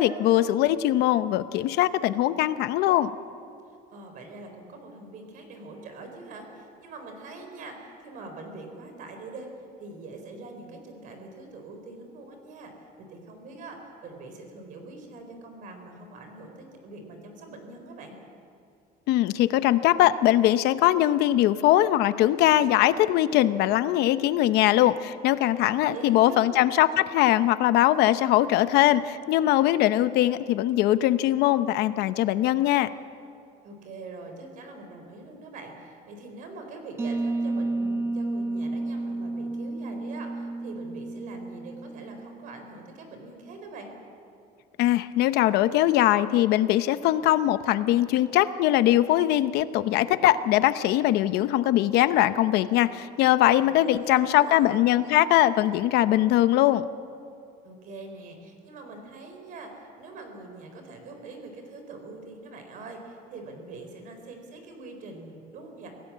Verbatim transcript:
Việc vừa xử lý chuyên môn vừa kiểm soát cái tình huống căng thẳng luôn. Ờ, vậy ra là cũng có một thành viên khác để hỗ trợ chứ hả? Nhưng mà mình thấy nha, khi mà bệnh viện quá tải đi đi thì dễ xảy ra những cái tranh cãi về thứ tự ưu tiên lắm luôn á nha. Vậy thì không biết á, bệnh viện sẽ thường giải quyết sao cho công bằng mà không ảnh hưởng tới ch- việc mà chăm sóc bệnh nhân á bạn? Ừm, khi có tranh chấp á, bệnh viện sẽ có nhân viên điều phối hoặc là trưởng ca giải thích quy trình và lắng nghe ý kiến người nhà luôn. Nếu căng thẳng Hợp á, lý thì bộ phận chăm sóc khách hàng hoặc là bảo vệ sẽ hỗ trợ thêm. Nhưng mà quyết định ưu tiên á, thì vẫn dựa trên chuyên môn và an toàn cho bệnh nhân nha. OK rồi, chắc chắn là mình đồng ý luôn đó bạn. Vậy thì nếu mà cái việc giải thích cho bệnh cho người nhà đó nha, mà mà bị kéo dài đi á, thì bệnh viện sẽ làm gì để có thể là không có ảnh hưởng tới các bệnh nhân khác các bạn? À, nếu trao đổi kéo dài thì bệnh viện sẽ phân công một thành viên chuyên trách như là điều phối viên tiếp tục giải thích á, để bác sĩ và điều dưỡng không có bị gián đoạn công việc nha. Nhờ vậy mà cái việc chăm sóc các bệnh nhân khác á, vẫn diễn ra bình thường luôn. OK nè, nhưng mà mình thấy nha, nếu mà người nhà có thể góp ý về cái thứ tự ưu tiên đó bạn ơi, thì bệnh viện sẽ nên xem xét cái quy trình, đúng không vậy?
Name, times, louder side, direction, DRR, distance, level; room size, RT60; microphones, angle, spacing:
voice 1, 0.0-3.1 19.1-32.9 44.8-56.8, left 14 dB, 70° left, 13 dB, 0.8 m, -21 dB
voice 2, 3.9-9.5 9.8-12.7 13.0-18.2 25.7-26.5 33.6-43.9 53.6-54.9 57.6-65.9, right 3 dB, 50° right, 5 dB, 4.2 m, -43 dB
sound 1, 37.0-42.6, right 2 dB, 15° right, 1.0 m, -31 dB
26.0 x 17.0 x 7.5 m, 2.5 s
cardioid pair, 170°, 17 cm